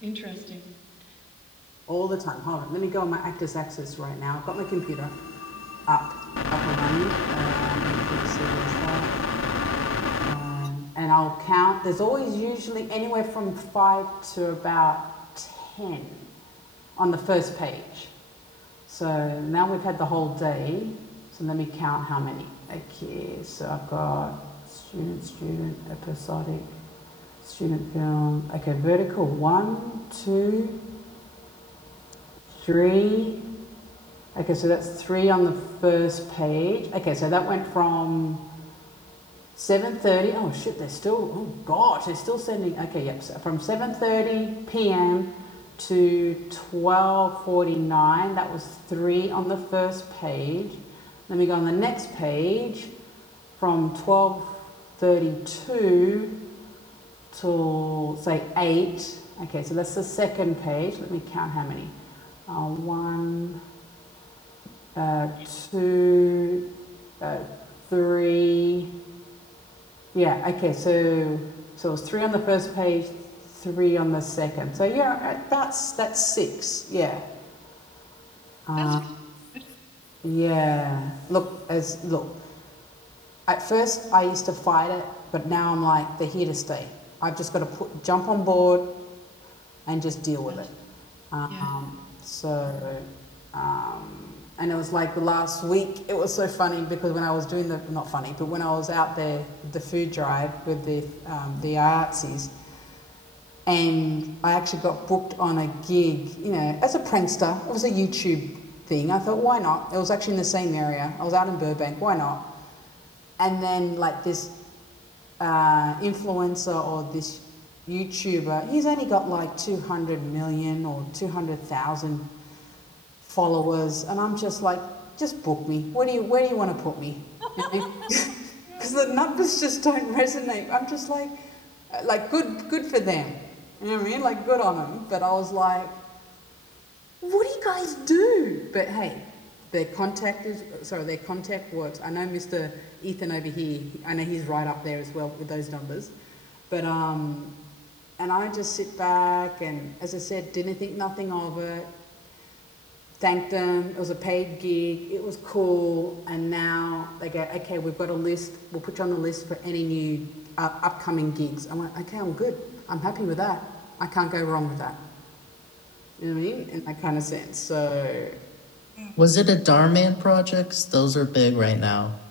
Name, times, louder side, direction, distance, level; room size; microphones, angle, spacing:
voice 1, 0.0-0.7 1.0-1.2 78.7-79.0 79.5-79.6 90.5-90.7 91.5-91.7 127.4-128.1 128.6-128.9 169.0-169.2, left 1 dB, 5° right, 2.7 m, -36 dB
voice 2, 1.9-5.4 5.8-6.2 6.5-9.3 10.3-16.2 17.0-18.1 18.9-21.1 21.3-52.9 53.2-53.3 53.6-63.8 64.2-64.3 64.6-66.8 67.2-69.0 70.0-78.3 78.7-79.0 80.2-82.8 83.5-86.9 87.2-89.0 89.4-89.5 89.9-90.7 91.3-92.0 92.2-93.1 93.5-103.1 103.7-112.5 113.4-114.5 115.4-117.4 117.9-122.6 123.3-127.2 127.7-127.8 128.1-128.3 128.8-131.6 131.9-133.4 133.8-136.0 137.2-139.2 139.7-146.1 146.7-147.5 148.2-151.9 153.2-160.3 160.6-163.7 164.0-165.0 166.2-168.4, left 1 dB, 20° left, 1.3 m, -26 dB
sound 1, 4.5-10.7, left 5 dB, 90° left, 0.8 m, -28 dB
voice 3, 169.2-172.1, left 3 dB, 55° left, 0.7 m, -19 dB
28.5 x 22.5 x 7.8 m
head